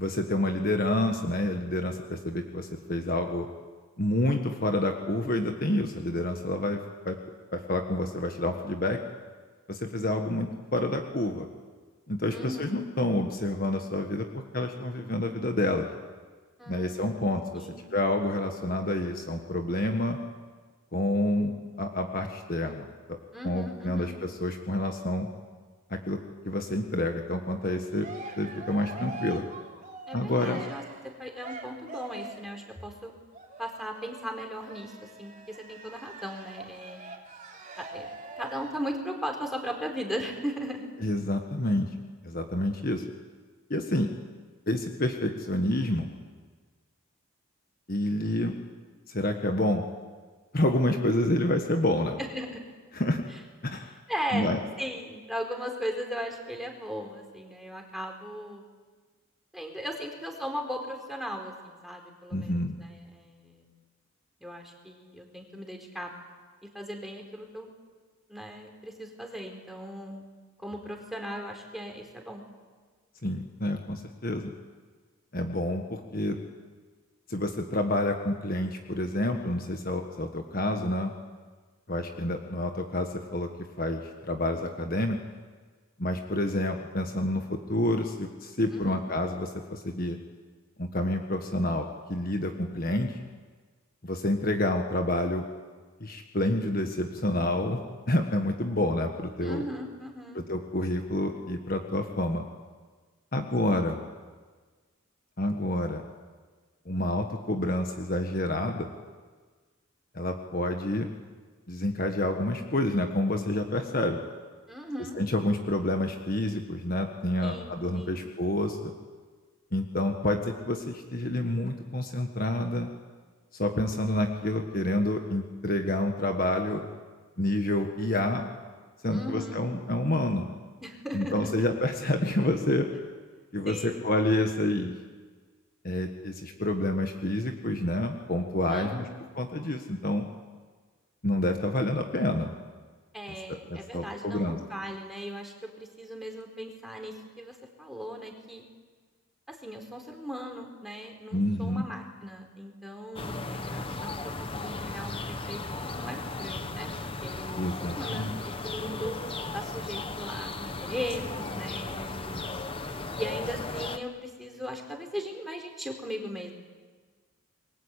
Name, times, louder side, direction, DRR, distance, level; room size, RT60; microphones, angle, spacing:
voice 1, 0.0-3.5 4.0-6.8 7.0-7.2 7.5-9.0 9.7-11.5 12.1-15.9 16.7-17.6 17.9-20.2 20.9-23.2 23.4-25.3 25.9-26.2 26.4-28.1 28.4-29.4 30.1-30.6 41.0-41.9 42.2-43.0 43.7-44.1 44.7-46.1 47.9-48.5 49.1-49.8 50.5-52.2 52.9-53.2 53.6-53.9 54.3-54.6 62.3-62.8 73.2-74.5 75.3-76.4 77.3-81.1 81.9-83.5 83.8-85.2 86.0-90.2 90.8-93.2 94.0-95.5 96.0-97.8 98.1-99.6 100.3-102.4 103.3-104.0 105.4-106.0 106.8-108.9 110.1-111.1 111.7-114.2 115.2-118.9 119.7-122.9 123.6-126.8 127.4-128.5 129.0-130.5 131.1-132.9 133.5-134.9 135.8-139.1 139.3-140.3 141.2-142.5 143.5-144.6 151.3-151.8 157.6-158.3, left 1 dB, 45° left, 4 dB, 1.6 m, -28 dB
voice 2, 12.3-12.8 16.6-17.9 23.3-24.2 30.1-30.8 31.2-33.1 33.6-37.0 37.8-40.9 52.2-52.6 53.3-53.4 54.1-54.5 54.8-58.6 59.5-63.7 64.4-66.1 66.7-67.7 68.3-70.2 70.6-72.4 88.7-89.1 99.4-100.4 114.7-115.2 117.4-118.2 129.1-129.7 130.8-131.5 133.6-134.2 138.7-139.3 143.1-148.6 149.5-156.9 157.2-159.2 159.5-162.4 163.1-166.5, equal, ahead, 2 dB, 4.2 m, -38 dB
Cheering, 27.6-32.6 33.3-38.9, right 3 dB, 35° right, 3.4 m, -43 dB
sound 1, 153.2-164.0, left 3 dB, 25° left, 1.0 m, -36 dB
28.5 x 22.5 x 8.5 m, 1.4 s
head